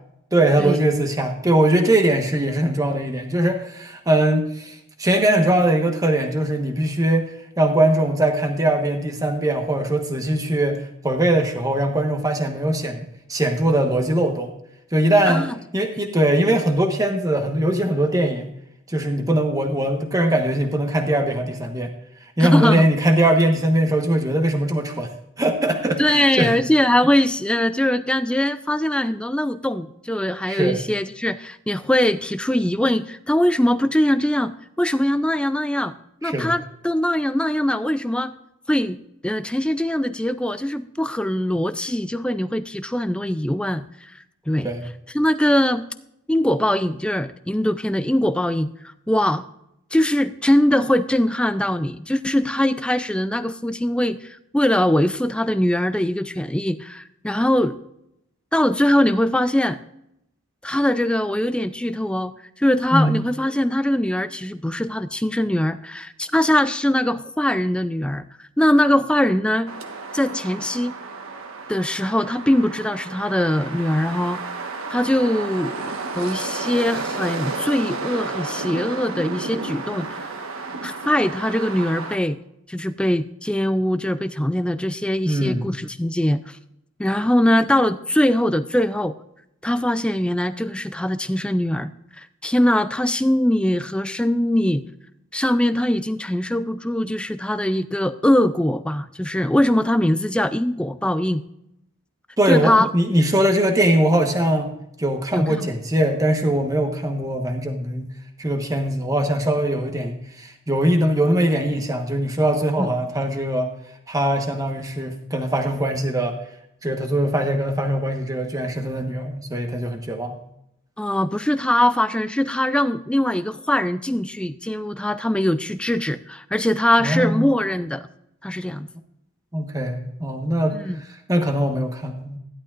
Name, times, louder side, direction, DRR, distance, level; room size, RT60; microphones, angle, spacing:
voice 1, 0.3-14.5 14.9-15.4 15.7-18.5 18.9-21.9 22.4-25.1 25.4-26.5 30.5-30.8 36.2-36.5 44.6-44.9 62.9-63.2 85.3-85.7 102.4-104.7 105.0-113.7 114.1-116.4 116.8-120.4 127.0-127.5 129.5-130.8 131.3-132.4, right 1 dB, 15° right, 4 dB, 1.2 m, -21 dB
voice 2, 22.4-22.9 26.0-36.0 36.2-38.3 38.7-39.0 39.2-43.8 44.5-44.7 45.1-45.9 46.3-48.7 49.1-49.4 49.9-57.8 58.5-59.8 60.6-68.3 68.6-69.8 70.1-70.9 71.7-74.4 74.9-75.8 76.2-80.3 80.8-82.4 82.7-86.6 87.0-89.1 89.6-91.9 92.2-94.8 95.3-101.4 102.5-102.9 105.3-105.7 112.8-112.9 121.0-128.0 128.4-128.9 130.7-131.0, left 1 dB, 5° left, 12 dB, 0.3 m, -21 dB
sound 1, 69.7-82.2, right 3 dB, 70° right, 1.3 m, -32 dB
13.0 x 11.5 x 2.5 m, 0.80 s
head